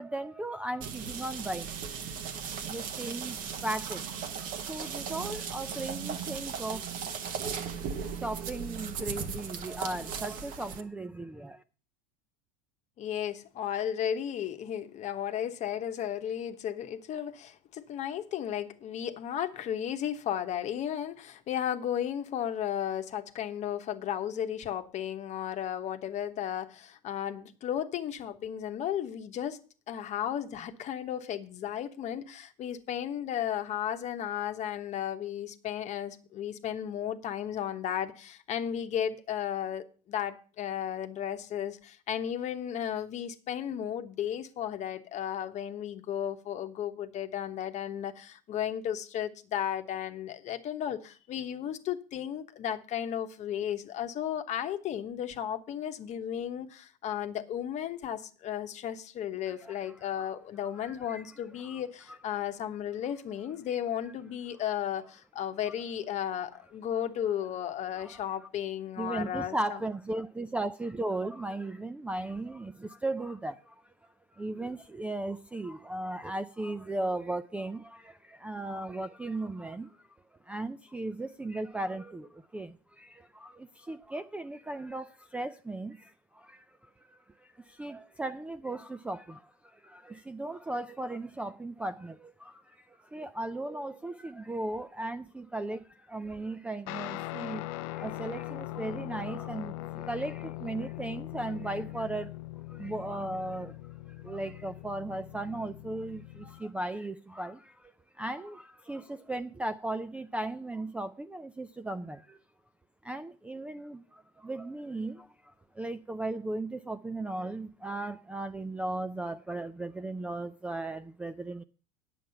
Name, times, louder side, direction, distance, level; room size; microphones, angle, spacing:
voice 1, 0.0-2.3 2.7-7.2 8.1-11.6 59.5-60.3 60.8-61.2 61.6-61.8 62.1-62.2 68.0-68.2 69.0-80.0 80.4-102.3 102.7-103.8 104.2-112.4 113.0-121.6, right 2 dB, 5° right, 0.4 m, -37 dB
sound 1, 0.8-10.8, right 7 dB, 50° right, 1.2 m, -37 dB
voice 2, 13.0-29.6 29.9-69.8, left 10 dB, 40° left, 1.1 m, -34 dB
Guitar, 96.9-106.6, left 17 dB, 65° left, 0.4 m, -41 dB
9.2 x 7.5 x 5.6 m
hypercardioid pair, 105°, 18 cm